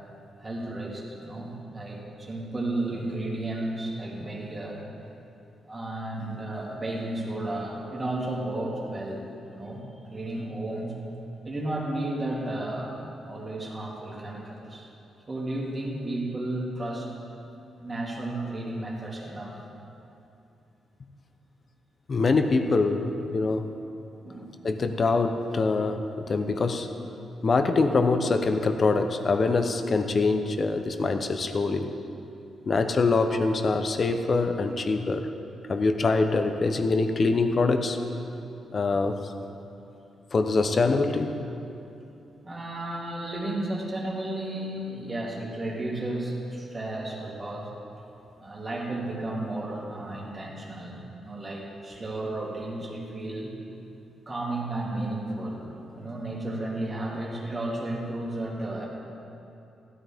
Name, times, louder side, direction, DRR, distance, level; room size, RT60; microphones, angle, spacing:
voice 1, 0.4-4.8 5.6-9.2 9.5-9.8 10.1-10.9 11.4-14.9 15.3-17.1 17.8-19.5 24.2-24.8 26.4-26.6 42.4-47.7 48.4-53.5 54.3-58.9, right 1 dB, 25° right, -4 dB, 2.5 m, -33 dB
voice 2, 22.1-23.7 24.6-26.9 27.4-31.9 32.7-35.3 35.7-38.0 38.7-39.3 40.3-41.4, left 3 dB, 40° left, 7 dB, 0.8 m, -24 dB
16.0 x 12.5 x 3.6 m, 2.7 s
cardioid pair, 115°, 0 cm